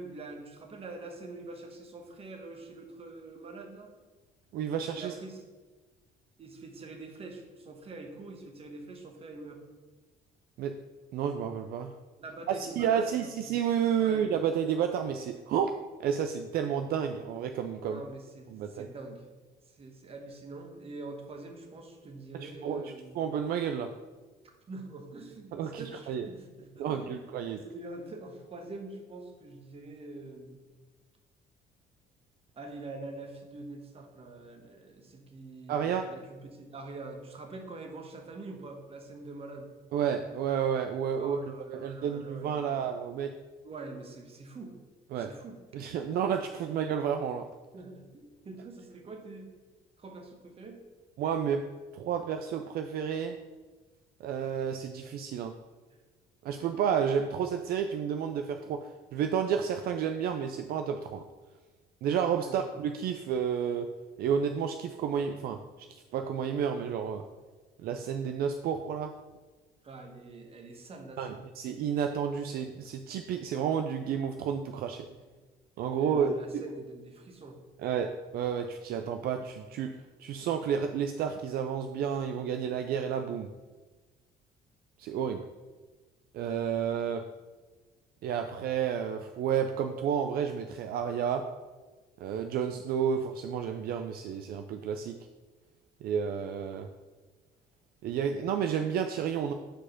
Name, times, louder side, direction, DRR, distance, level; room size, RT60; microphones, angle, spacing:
voice 1, 0.0-3.9 5.0-5.4 6.4-9.6 12.2-13.5 14.0-14.3 17.8-19.2 19.7-23.2 24.7-26.5 26.7-27.3 27.5-30.6 32.6-39.7 41.2-42.9 43.6-44.8 45.1-45.6 46.6-46.8 47.7-49.5 50.0-50.8 62.4-62.7 69.8-71.5 75.1-75.2 76.0-77.6, right 3 dB, 35° right, 3 dB, 1.1 m, -45 dB
voice 2, 4.5-5.1 10.6-10.8 11.1-11.9 12.5-15.7 16.0-18.0 18.5-18.9 22.3-23.9 25.5-26.3 26.8-27.6 35.7-36.1 39.9-43.3 45.1-45.3 45.7-47.5 51.2-51.6 51.9-53.4 54.2-55.6 56.4-61.2 62.0-63.9 64.2-67.2 67.8-69.1 71.2-75.1 75.8-76.6 77.8-83.5 85.0-85.4 86.3-87.3 88.2-91.5 92.2-95.2 96.0-96.9 98.0-99.5, right 8 dB, 65° right, 6 dB, 0.4 m, -31 dB
4.8 x 4.5 x 5.8 m, 1.3 s
cardioid pair, 110°, 17 cm